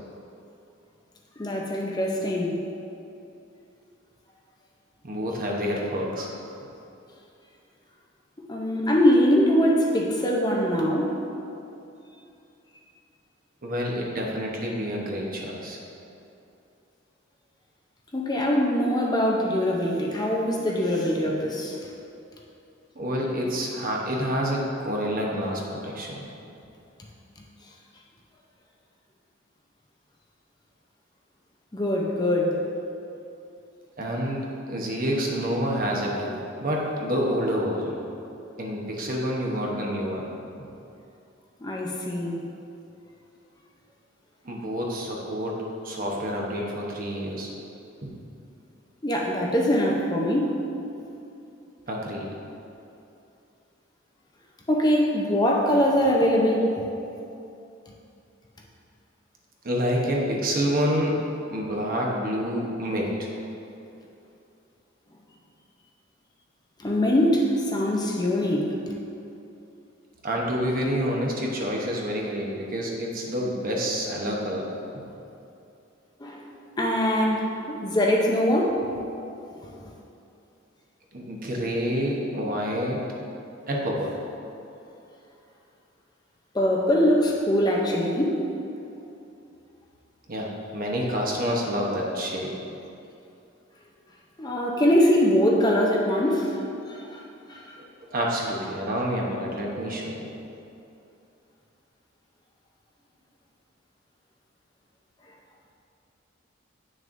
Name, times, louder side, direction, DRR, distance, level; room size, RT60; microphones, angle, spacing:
voice 1, 1.4-2.6 8.5-11.1 18.1-21.8 31.7-32.6 41.6-42.5 49.0-50.6 54.7-56.8 66.8-68.7 76.2-76.4 76.8-78.8 79.7-79.8 86.5-88.4 94.4-96.6 96.9-97.2 97.5-97.8, equal, 20° left, -1 dB, 0.6 m, -23 dB
voice 2, 5.0-6.3 13.6-15.8 22.9-26.2 34.0-37.9 38.6-40.3 44.4-45.6 45.8-47.5 48.0-48.2 51.9-52.3 59.6-63.3 70.2-74.7 81.1-83.1 83.7-84.1 90.3-92.6 98.1-100.3, equal, 45° right, -2 dB, 0.9 m, -28 dB
8.9 x 6.3 x 2.6 m, 2.7 s
head